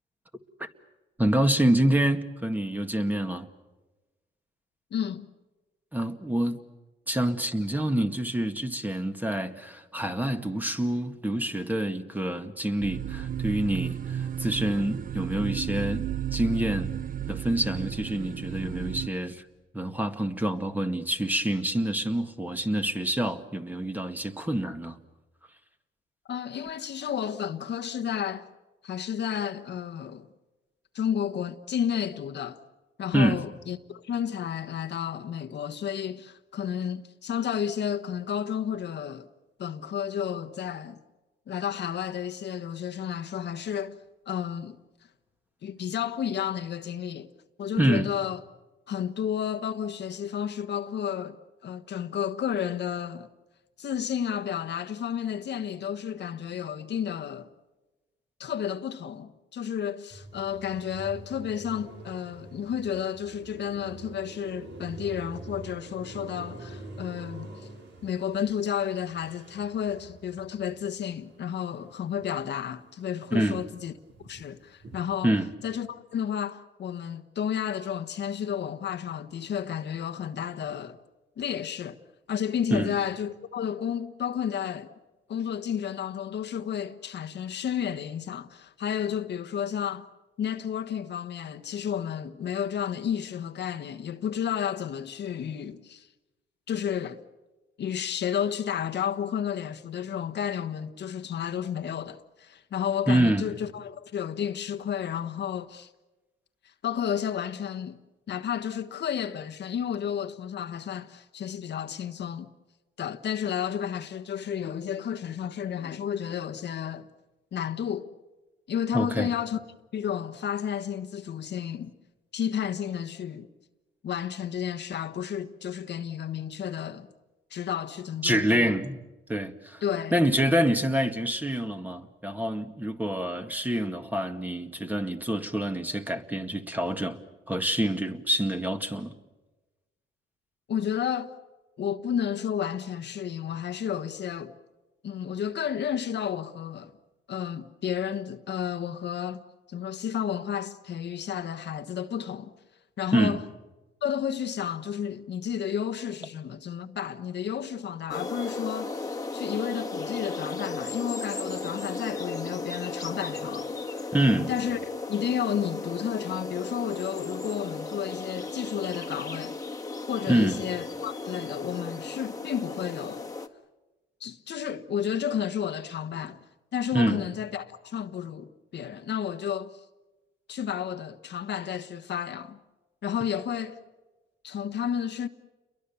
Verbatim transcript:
很高兴今天和你又见面了。嗯嗯，我想请教你，就是之前在海外读书留学的一个经历，对于你自身有没有一些经验的分享？尤其是你觉得有没有一些文化碰撞，包括你去适应新的生活、新的学校，有没有遇到一些困难呢？呃，因为其实我本科是在还是在呃中国国境内读的，然后嗯研究生才来到美国，所以可能相较于一些可能高中或者本科就在来到海外的一些留学生来说，还是嗯比比较不一样的一个经历。我就觉嗯得很多，包括学习方式，包括呃整个个人的自信啊、表达这方面的建立，都是感觉有一定的特别的不同。就是呃，感觉特别像呃，你会觉得就是这边的，特别是本地人，或者说受到呃美国本土教育的孩子，他会比如说特别自信，然后很会表达，特别是会说自嗯己的故事。然后嗯在这方面的话，我们东亚的这种谦虚的文化上，的确感觉有很大的劣势，而且并且在嗯就之后的工，包括你在工作竞争当中，都是会产生深远的影响。还有就比如说像 networking 方面，其实我们没有这样的意识和概念，也不知道要怎么去与，就是与谁都去打个招呼、混个脸熟的这种概念，我们就是从来都是没有的。然后我感觉就这嗯方面都是有一定吃亏，然后包括有一些完全哪怕就是课业本身，因为我觉得我从小还算学习比较轻松的，但是来到这边还是就是有一些课程上，甚至还是会觉得有一些难度，因为它会更要，OK。求你一种发散性、自主性、批判性的去完成这件事，而不是就是给你一个明确的指导去怎么怎指么做。令，对。那你对。觉得你现在已经适应了吗？然后如果适应的话，你觉得你做出了哪些改变去调整和适应这种新的要求呢？我觉得我不能说完全适应，我还是有一些，嗯，我觉得更认识到我和嗯、呃别人的呃我和怎么说西方文化培育下的孩子的不同，然后嗯我都会去想，就是你自己的优势是什么，怎么把你的优势放大，而不是说去一味的补自己的短板吧，因为我感觉我的短板再补也没有别人的长板长。但嗯是一定有你独特的长板。比如说，我觉得如果我们做一些技术类的岗位，或者一嗯些之类的，我们是并不会有，就就是我觉得这可能是我的长板，但是我可能嗯在表达上不如别人，那我就去把我的长板再去发扬，然后也会从他们的身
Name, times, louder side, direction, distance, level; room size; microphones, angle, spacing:
voice 1, 1.2-3.5 5.9-6.6 7.1-16.0 16.3-16.9 17.3-19.4 19.7-25.0 33.1-33.4 47.8-48.1 73.3-73.6 75.2-75.5 82.7-82.9 103.1-103.5 118.9-119.3 128.2-129.0 129.3-129.8 130.1-137.2 137.5-139.1 153.1-153.4 164.1-164.5 170.3-170.6 176.9-177.2, right 1 dB, 10° right, 1.9 m, -26 dB
voice 2, 4.9-5.3 26.3-28.5 28.8-30.3 30.9-32.6 33.0-39.3 39.6-41.0 41.5-44.0 44.3-44.8 45.6-47.3 47.6-48.4 48.9-51.4 51.6-53.3 53.8-57.5 58.4-67.7 68.0-73.9 74.2-75.3 75.6-81.0 81.4-82.0 82.3-84.9 85.3-90.1 90.4-96.1 96.7-97.2 97.8-105.9 106.8-108.0 108.3-112.5 113.0-117.1 117.5-118.1 118.7-119.6 119.9-121.9 122.3-123.5 124.0-127.1 127.5-128.8 129.8-130.2 140.7-141.3 141.8-144.5 145.0-146.9 147.3-149.4 149.7-152.5 153.0-153.4 154.0-164.1 164.5-164.8 165.1-169.6 170.1-173.3 174.2-176.4 176.7-179.7 180.5-182.6 183.0-183.8 184.4-185.3, left 9 dB, 60° left, 1.3 m, -32 dB
sound 1, 12.8-19.1, right 9 dB, 45° right, 1.0 m, -33 dB
Car passing by, 60.1-72.6 72.9-75.4, right 2 dB, 65° right, 5.5 m, -46 dB
sound 2, 158.1-173.5, left 3 dB, 15° left, 1.8 m, -35 dB
29.5 x 23.0 x 7.1 m
cardioid pair, 90°, 20 cm